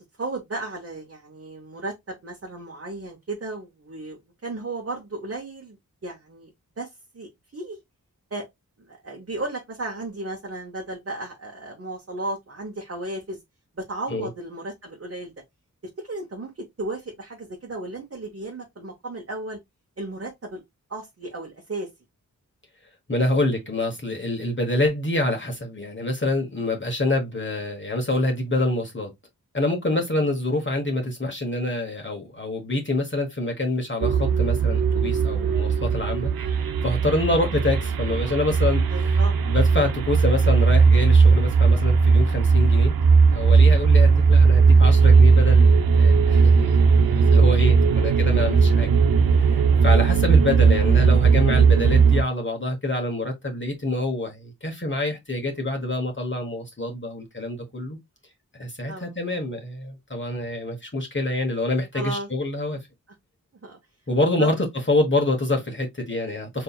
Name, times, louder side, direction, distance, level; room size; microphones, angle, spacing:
voice 1, 0.2-5.8 6.0-6.9 7.1-7.8 8.3-8.5 8.8-13.4 13.8-15.3 16.1-16.5 16.8-19.6 20.0-20.6 20.9-21.9 23.2-23.3 30.2-30.3 37.3-37.4 38.9-39.3 44.1-44.3 47.2-47.5 58.9-59.4 61.9-62.3 63.6-63.8 64.4-64.5, right 2 dB, 40° right, 1.1 m, -34 dB
voice 2, 23.1-29.1 29.5-42.9 43.3-48.9 49.2-58.0 58.6-62.8 64.1-66.6, left 2 dB, 30° left, 1.2 m, -26 dB
sound 1, 34.0-52.2, right 5 dB, 75° right, 0.5 m, -17 dB
4.6 x 2.8 x 2.3 m
cardioid pair, 45°, 36 cm